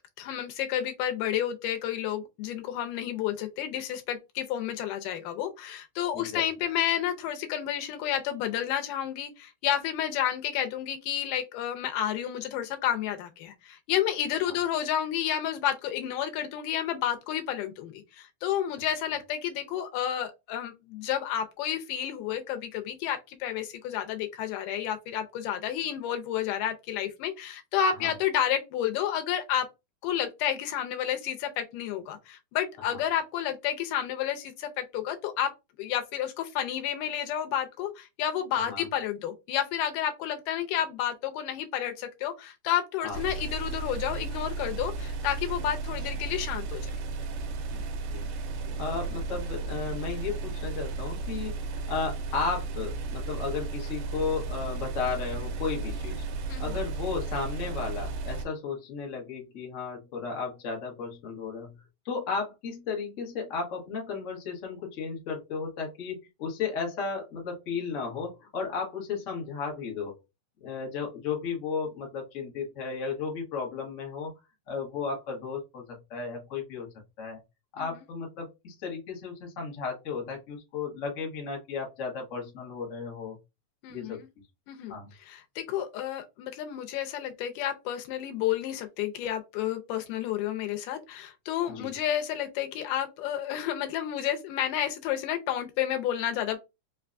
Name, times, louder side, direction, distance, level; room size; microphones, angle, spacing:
voice 1, 0.2-29.7 30.0-35.5 35.8-46.9 56.5-56.8 77.8-77.9 83.8-84.3 84.7-96.6, left 10 dB, 85° left, 2.2 m, -31 dB
voice 2, 6.1-6.4 14.5-14.6 28.0-28.1 32.9-33.0 38.6-38.9 43.0-43.2 47.7-47.8 48.1-48.3 48.8-56.2 56.6-61.8 62.0-70.1 70.6-74.3 74.7-77.4 77.7-83.4 83.9-84.2 84.9-85.1 91.7-91.9, left 5 dB, 65° left, 0.7 m, -34 dB
sound 1, 43.1-58.5, right 3 dB, 80° right, 2.2 m, -34 dB
5.2 x 2.2 x 2.5 m
omnidirectional pair, 3.7 m